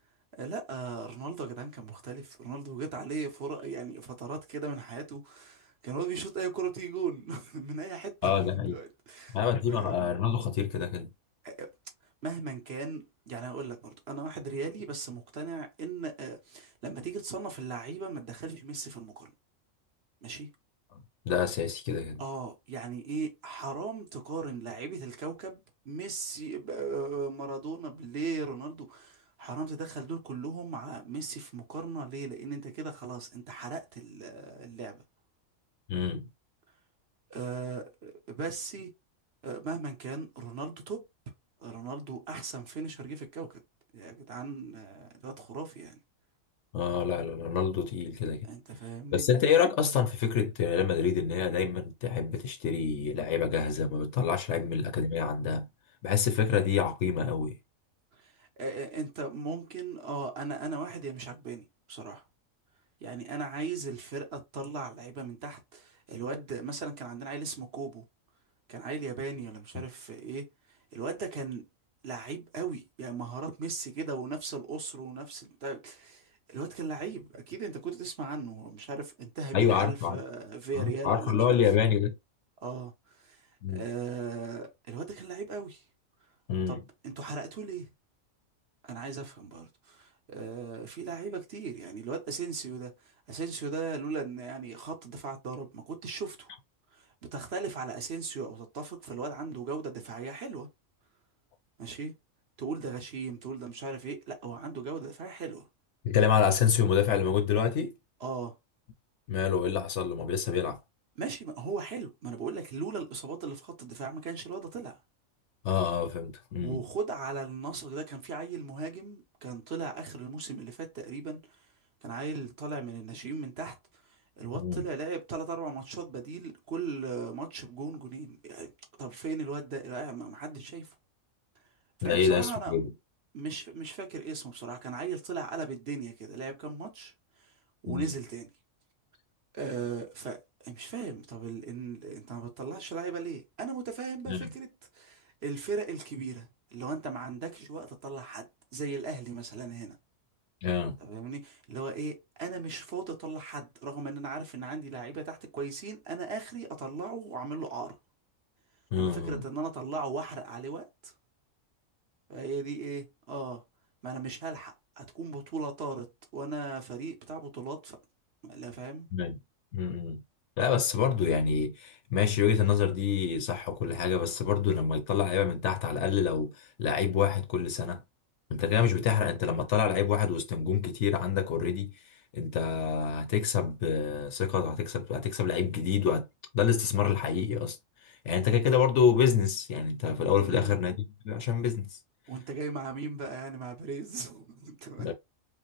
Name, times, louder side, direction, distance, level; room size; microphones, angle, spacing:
voice 1, 0.4-8.4 8.7-10.1 11.4-11.7 12.2-19.3 20.2-20.5 22.2-25.6 25.8-35.0 37.3-38.9 39.4-41.1 41.6-43.6 43.9-46.0 48.4-49.2 54.5-54.7 58.2-62.2 63.0-68.0 68.7-70.5 70.9-71.7 72.0-81.9 82.6-85.8 86.7-87.9 88.8-96.5 96.9-100.7 101.8-102.1 102.6-105.7 108.2-108.6 111.2-115.0 116.6-121.4 122.0-123.8 124.0-128.7 129.0-130.9 132.0-132.7 133.3-137.1 137.4-137.5 137.8-138.5 139.5-150.0 151.0-157.9 159.0-161.1 162.3-163.6 164.0-168.0 168.4-169.1 190.4-190.8 192.3-195.1, right 4 dB, 55° right, 1.0 m, -38 dB
voice 2, 8.2-8.8 9.3-11.1 21.3-22.2 35.9-36.3 46.7-48.5 49.1-55.7 56.0-57.6 69.8-69.9 79.5-80.2 80.8-82.1 83.6-83.8 86.5-86.8 106.0-107.9 109.3-110.8 115.6-116.8 124.5-124.8 132.0-132.9 137.9-138.1 144.3-144.5 150.6-151.0 158.9-159.4 169.1-169.4 169.7-170.2 170.6-178.0 178.5-181.9 182.3-186.3 186.5-187.8 188.0-191.0 191.2-192.0 195.0-195.1, left 7 dB, 70° left, 0.8 m, -27 dB
4.9 x 2.0 x 3.0 m
omnidirectional pair, 1.4 m